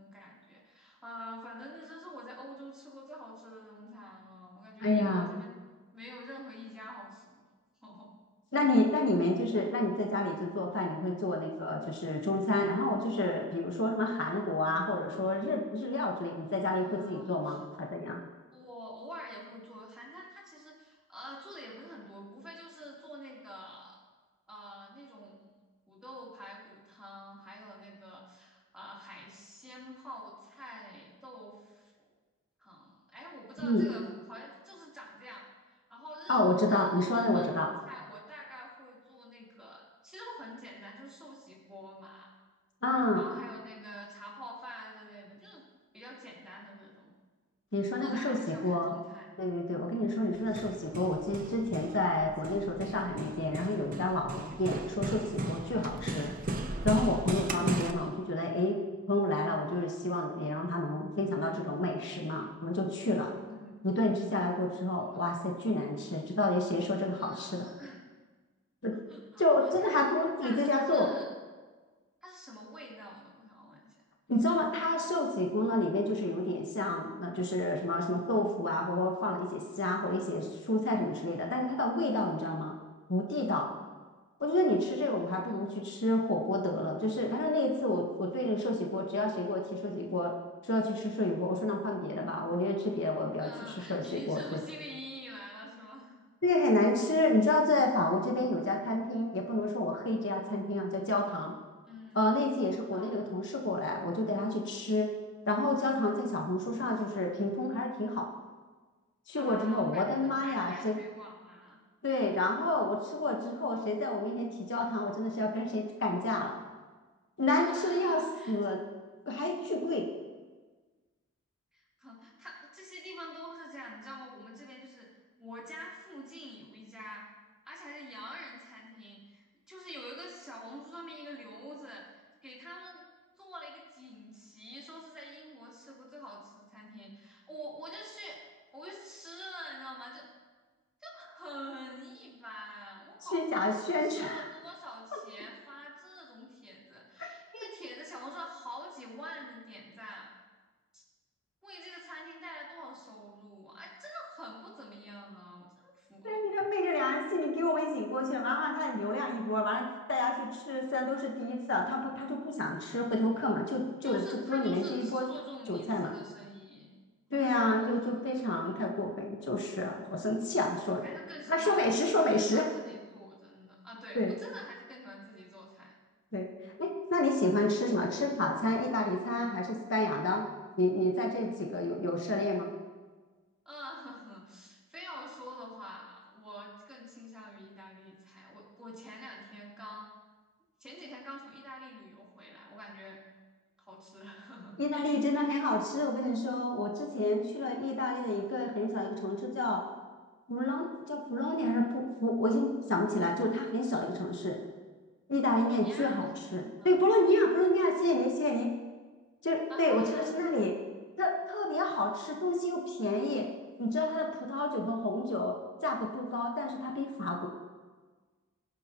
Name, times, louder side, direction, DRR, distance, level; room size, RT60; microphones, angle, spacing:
voice 1, 0.0-5.6 5.9-7.5 7.8-8.1 16.6-17.6 18.5-24.0 24.5-25.4 25.9-32.1 32.6-42.3 43.1-45.7 45.9-47.1 48.0-49.3 50.1-50.9 57.8-58.2 63.5-63.8 65.0-65.2 67.1-68.0 68.9-70.1 70.4-71.3 72.2-73.8 85.2-85.7 93.4-96.2 101.9-102.2 102.9-103.2 106.8-107.0 109.3-111.8 117.4-118.6 121.7-125.1 125.4-127.3 127.6-133.0 133.4-138.4 138.7-140.3 141.0-150.3 150.9-151.0 151.6-156.4 164.0-167.0 167.3-168.5 170.9-175.9 183.6-190.1 190.8-193.2 193.8-194.8 205.5-206.2 206.8-207.0 209.7-210.4, equal, 5° right, -6 dB, 3.4 m, -47 dB
voice 2, 4.8-5.2 8.5-18.2 33.6-33.8 36.3-37.7 42.8-43.2 47.7-48.9 49.4-56.3 56.8-58.8 59.1-63.3 63.8-67.7 68.8-69.0 69.4-71.1 74.3-82.7 83.1-83.7 84.4-90.3 90.7-93.5 93.9-94.6 96.4-101.5 102.1-105.1 105.5-108.3 109.3-111.0 112.0-116.5 117.4-118.2 118.5-118.8 119.3-120.1 143.3-144.4 147.2-147.3 147.5-147.6 156.2-164.2 164.5-165.3 165.7-166.1 167.3-171.1 171.5-172.7 174.1-174.3 176.3-176.5 176.8-180.4 180.8-182.7 194.8-199.9 200.5-204.6 205.3-208.7 209.4-210.7 211.2-213.5 213.8-215.6 215.8-217.5, left 2 dB, 60° left, 0 dB, 1.4 m, -30 dB
Hammer, 50.3-57.9, right 1 dB, 40° right, 0.8 m, -36 dB
22.5 x 10.5 x 3.0 m, 1.3 s
head